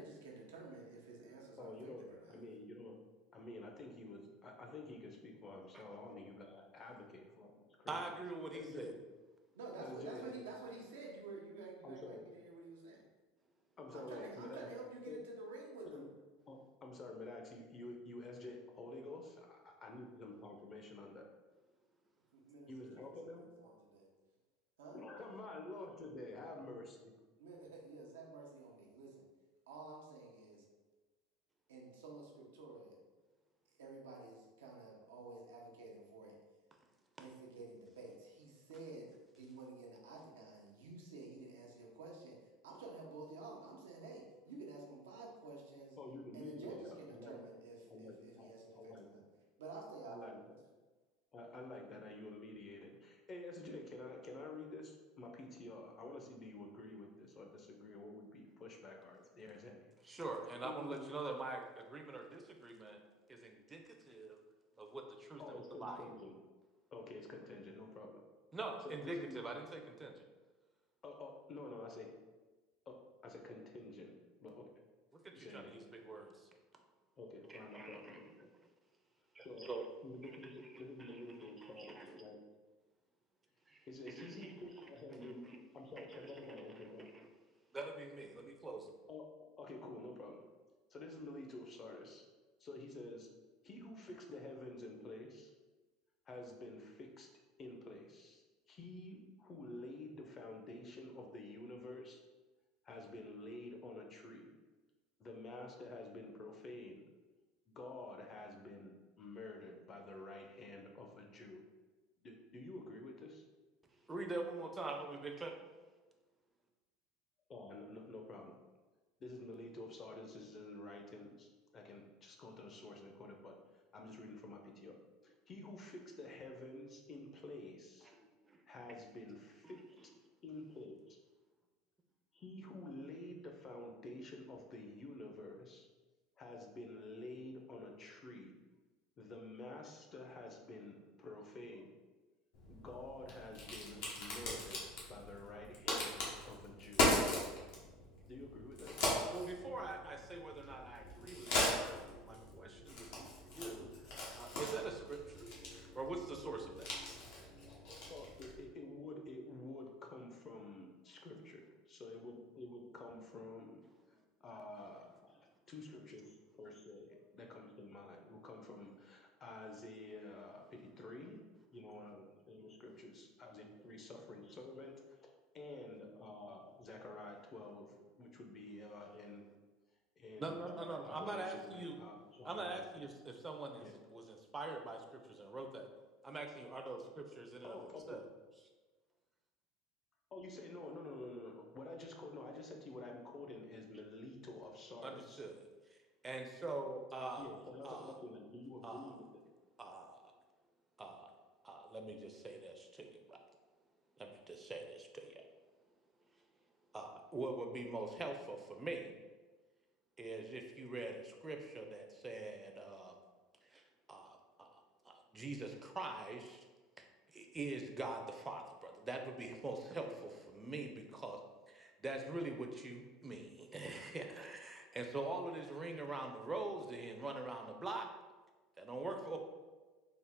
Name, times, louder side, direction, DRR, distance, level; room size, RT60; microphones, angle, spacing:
voice 1, 0.0-2.3 9.5-13.1 13.9-16.1 22.3-24.1 24.8-25.0 27.4-29.2 29.7-30.6 31.7-33.0 33.8-36.4 37.2-42.4 42.6-46.0 46.3-49.2 49.6-50.2, right 3 dB, 90° right, -1 dB, 0.6 m, -51 dB
voice 2, 1.6-3.0 3.3-8.0 8.5-9.0 9.8-10.5 11.8-12.2 13.8-14.7 15.1-15.2 15.8-16.1 16.5-21.3 22.7-23.5 24.9-27.1 46.0-47.4 47.9-48.5 48.7-49.2 50.1-50.6 51.3-59.9 60.6-61.1 65.4-66.3 66.9-68.2 68.8-69.5 71.0-72.1 72.9-73.0 73.2-74.7 75.3-76.2 77.2-78.5 79.4-79.7 80.0-82.4 83.9-85.4 85.7-87.1 89.1-89.3 89.6-90.4 90.9-92.2 92.6-93.3 93.6-95.5 96.3-97.3 97.6-102.2 102.8-104.5 105.2-107.0 107.7-111.6 112.2-113.4 117.5-118.6 119.2-121.5 121.7-123.6 123.9-124.9 125.2-128.1 128.7-130.1 130.4-131.2 132.3-135.9 136.4-138.5 139.2-141.9 142.7-147.1 148.3-148.9 158.1-163.8 164.4-171.4 171.7-179.5 180.2-183.1 183.8-183.9 187.6-188.2 190.3-195.4 197.4-199.4, left 2 dB, 35° left, 2 dB, 0.6 m, -50 dB
voice 3, 7.9-8.9 60.0-63.0 63.3-64.4 64.8-66.1 68.5-70.2 75.1-76.5 77.5-78.2 79.3-79.9 80.2-80.3 81.0-82.2 83.7-83.9 84.2-84.5 85.1-85.6 86.0-87.3 87.7-88.9 114.1-115.6 128.0-128.2 128.4-128.6 149.3-153.9 154.4-155.5 155.9-156.9 180.4-182.0 182.4-183.8 184.1-185.9 186.2-187.8 188.1-188.2 195.0-195.6 196.2-197.5 197.8-198.1 198.8-199.2 199.8-200.2 201.0-201.3 201.6-203.4 204.2-205.4 206.9-209.1 210.2-213.2 213.6-216.6 217.0-221.4 221.7-228.1 228.8-229.4, right 2 dB, 20° right, 3 dB, 0.5 m, -45 dB
Crack, 142.5-158.6, left 1 dB, 75° left, 0.9 m, -40 dB
3.7 x 2.0 x 3.6 m, 1.3 s
supercardioid pair, 95°, 0 cm